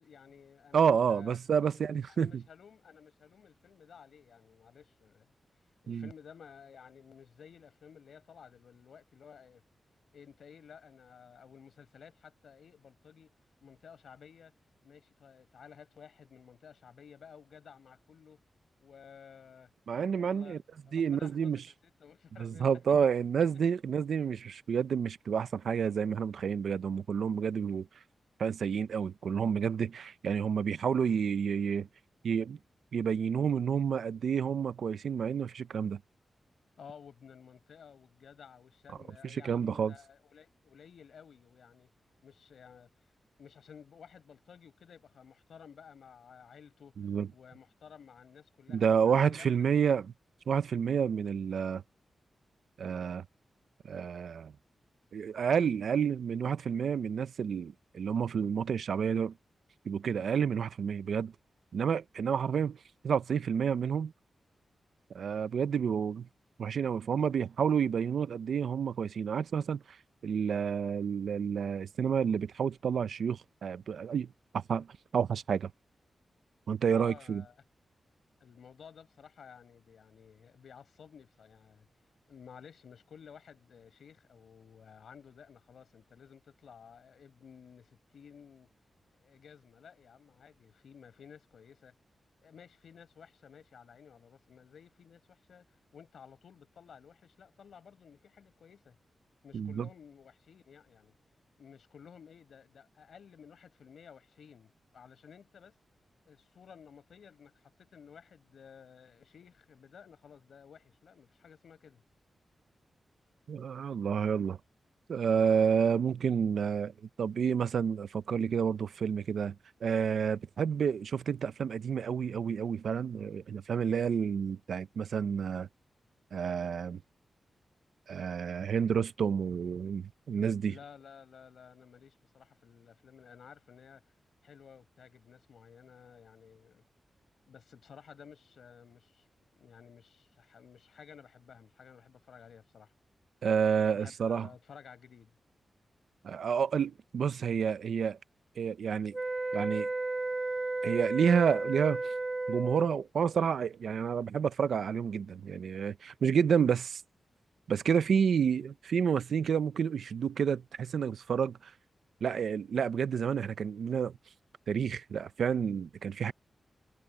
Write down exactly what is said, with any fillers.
يعني انا اه اه مش بس بس يعني انا مش هلوم انا مش هلوم الفيلم ده عليه، يعني معلش. مم. الفيلم ده ما يعني مش زي الافلام اللي هي طالعه دلوقتي، اللي هو إيه إيه انت ايه، لا انا او المسلسلات حتى، ايه بلطجي منطقه شعبيه، ماشي طيب تعالى هات واحد من منطقه شعبيه بقى وجدع مع كله و... مع ان مع ان ويلا الناس دي ربنا الناس دي يحفظك يا مش ست ومش عارف ايه. بالظبط. اه الناس دي الناس دي مش مش بجد مش بتبقى احسن حاجه زي ما احنا متخيلين. بجد هم كلهم بجد بيبقوا فعلا سيئين قوي كلهم بجد. يعني هم بيحاولوا ي... ي... ي... ي... يبينوهم ان هم قد ايه هم كويسين، مع ان مفيش الكلام ده. اه وابن المنطقة والجدع آه، والشهم مفيش يا الكلام ده عم خالص. ده قليل قليل قوي، ويعني مش يعني مش عشان واحد بلطجي وكده يبقى محترم بقى مع عيلته بالظبط. ومحترم مع الناس كلها، ده لا واحد في قليل. المية واحد في المية من ال آه آه أقل أقل من واحد في المية من الناس ال- اللي هم في المناطق الشعبية دول يبقوا كده. أقل من واحد في المية بجد. إنما إنما حرفيا تسعة وتسعين في المية منهم آه بجد بيبقوا وحشين أوي. فهم بيحاولوا يبينوا لك قد إيه هم كويسين، عكس مثلا ال ال ال السينما اللي بتحاول تطلع الشيوخ آه بأي أوح- أوحش حاجة. وأنت إيه رأيك فيه؟ اه الموضوع ده بصراحة يعني بي- يعني بيعصبني بصراحة، يعني معلش مش كل واحد شيخ او عنده دقنة خلاص انت لازم تطلع ابن ستين جزمة. لا يا عم عادي، في ما في ناس كويسة، ماشي في ناس وحشة، ماشي على عيني وعلى راسي، ما زي في ناس وحشة وانت على طول بتطلع الوحش، لا طلع برضو ان في حاجة كويسة. مش بالظبط. كلهم وحشين يعني يعني مش كلهم ايه، ده ده اقل من واحد في المية وحشين، علشان انت بس الصورة النمطية انك حطيت ان واحد آه، شيخ بدقن خلاص ده وحش، لا مفيش حاجة اسمها كده. آه الله يلا. آه ممكن آه طب ايه مثلا فكر لي كده برضه في فيلم كده آه بتحب. شفت انت افلام قديمه قوي قوي قوي فعلا آه، الافلام اللي هي ال- بتاعت مثلا آه آه هند رستم والناس دي. لا لا لا لا انا ماليش بصراحة في الافلام اللي انا عارف ان هي حلوة وبتعجب ناس معينة يعني، بس بصراحة ده مش مش يعني مش ح- مش حاجة أنا بحبها، مش حاجة أنا بحب أتفرج عليها بصراحة. آه بحب الصراحه أتفرج على الجديد. آه آه، ال- بص هي هي هي يعني يعني هي ليها ليها جمهورها. وانا الصراحه يعني انا بحب اتفرج عليهم جدا يعني مش جدا بس. بس كده في في ممثلين كده ممكن يشدوك كده تحس انك بتتفرج. لا لا بجد زمان احنا كان لنا تاريخ. لا فعلا كان في حاجه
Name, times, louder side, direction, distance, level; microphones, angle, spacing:
voice 1, 0.0-1.7 2.1-5.3 5.8-9.6 10.1-13.3 13.6-14.5 14.8-18.4 18.8-19.7 20.1-20.6 20.9-23.2 36.8-41.9 42.2-42.9 43.4-47.0 47.3-49.5 76.9-77.5 78.4-81.9 82.3-88.7 89.1-91.9 92.4-95.7 95.9-99.0 99.4-101.2 101.6-105.7 106.3-112.0 130.7-134.1 134.4-136.8 137.4-139.2 139.5-142.9 143.9-145.4, left 7 dB, 75° left, 5.9 m, -54 dB
voice 2, 0.7-2.3 5.9-6.1 19.9-20.6 20.9-21.6 22.4-27.9 28.4-31.9 32.2-32.6 32.9-36.0 39.2-39.9 47.0-47.3 48.7-50.1 50.5-51.8 52.8-53.2 53.8-54.5 55.1-59.3 59.9-61.3 61.7-62.8 63.0-64.1 65.1-66.3 66.6-69.8 70.2-74.3 74.5-74.9 75.1-75.7 76.7-77.4 99.5-99.9 113.5-114.6 115.1-116.9 117.2-119.5 119.8-125.7 126.3-127.0 128.1-130.7 143.4-144.5 146.2-148.2 148.6-149.2 149.5-149.9 150.8-152.1 152.5-157.0 157.7-161.7 162.2-164.1 164.7-166.3, right 7 dB, 75° right, 0.6 m, -29 dB
sound 1, 149.1-153.0, right 2 dB, 25° right, 1.0 m, -33 dB
wide cardioid pair, 160°, 0 cm